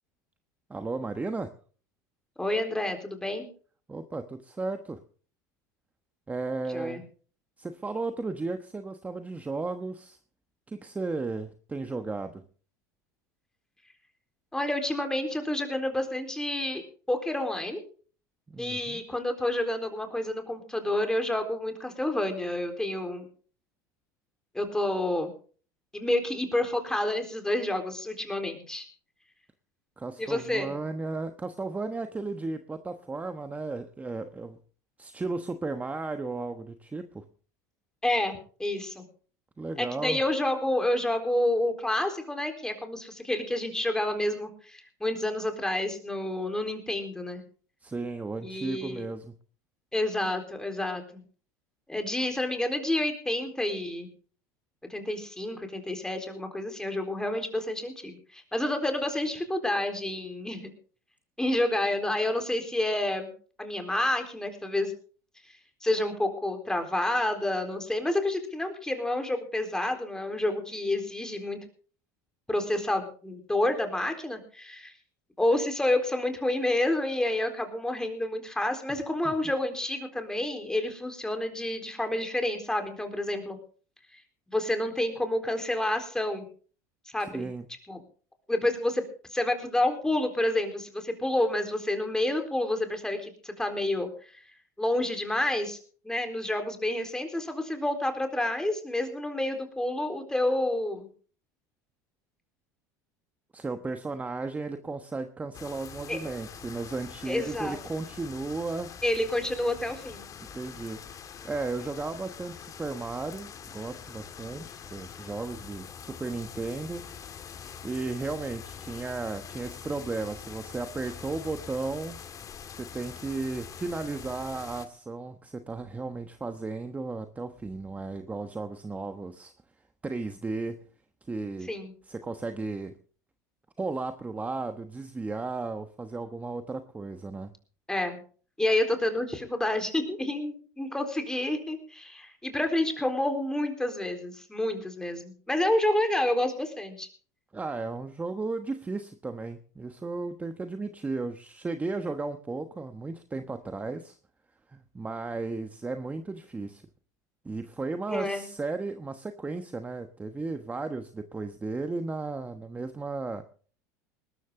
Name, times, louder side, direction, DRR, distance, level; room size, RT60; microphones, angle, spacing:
voice 1, 0.7-1.5 3.9-5.0 6.3-7.0 7.6-10.2 10.7-12.4 18.5-19.0 30.0-34.6 35.0-37.2 39.6-40.2 47.8-49.3 79.2-79.3 87.2-87.7 103.5-108.9 110.5-111.0 111.4-117.0 117.8-122.2 122.7-129.5 130.0-130.8 131.3-131.7 132.0-132.9 133.8-137.5 147.5-154.2 154.7-156.8 157.4-163.4, right 3 dB, 15° right, 8 dB, 1.2 m, -34 dB
voice 2, 2.4-3.5 6.7-7.0 14.5-16.8 17.1-17.8 18.6-23.2 24.5-25.3 25.9-28.9 30.2-30.7 38.0-39.1 39.8-47.4 48.4-49.1 49.9-51.2 51.9-54.1 54.9-60.7 61.4-63.3 63.6-64.9 65.8-71.6 72.5-74.9 75.4-83.6 84.5-86.4 87.1-87.5 87.9-88.0 88.5-89.0 89.3-94.1 94.3-94.4 94.8-95.8 96.0-101.1 106.1-106.2 107.3-107.8 109.0-110.3 131.7-131.9 137.9-138.2 138.6-147.1 158.1-158.4, left 1 dB, 5° left, 6 dB, 4.0 m, -29 dB
sound 1, 105.5-124.9, left 7 dB, 35° left, 2.0 m, -44 dB
20.0 x 13.0 x 3.8 m, 0.42 s
supercardioid pair, 95°, 9 cm